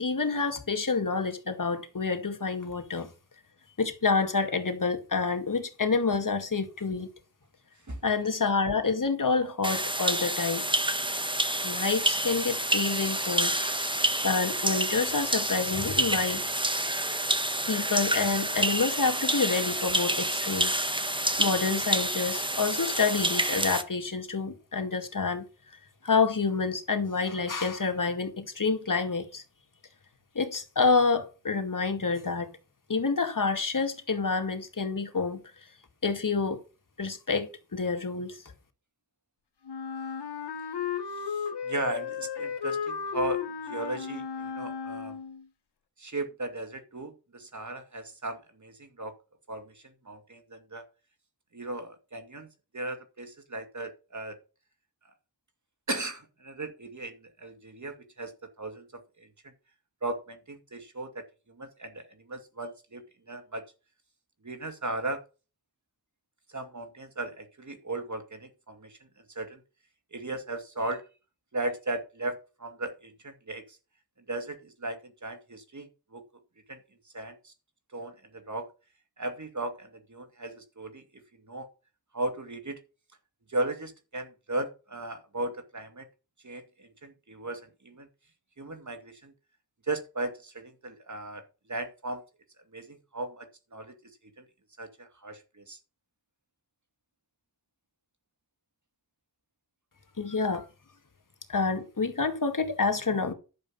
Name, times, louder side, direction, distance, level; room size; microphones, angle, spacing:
voice 1, 0.0-3.1 3.8-7.1 8.0-10.7 11.6-13.5 14.2-16.4 17.7-25.5 26.0-29.4 30.4-32.6 32.9-35.4 36.0-36.6 37.0-38.4 100.2-100.7 101.5-103.3, left 4 dB, 55° left, 2.1 m, -28 dB
sound 1, 9.6-23.8, right 1 dB, 10° right, 1.5 m, -28 dB
voice 2, 13.2-14.0 41.1-45.2 46.0-49.2 49.5-50.9 51.5-52.5 52.7-54.4 55.9-59.5 60.0-63.6 64.4-65.2 66.5-69.6 70.1-71.0 71.5-73.8 74.3-76.2 76.7-76.8 77.0-77.5 77.9-78.7 79.2-81.0 81.5-81.7 82.1-82.8 83.5-86.1 86.4-88.1 88.6-89.3 89.8-92.2 92.7-93.9 94.4-94.5 94.8-95.8, right 2 dB, 45° right, 2.5 m, -37 dB
Wind instrument woodwind instrument, 39.6-45.5, left 7 dB, 85° left, 1.2 m, -34 dB
11.0 x 6.9 x 5.4 m
cardioid pair, 45°, 39 cm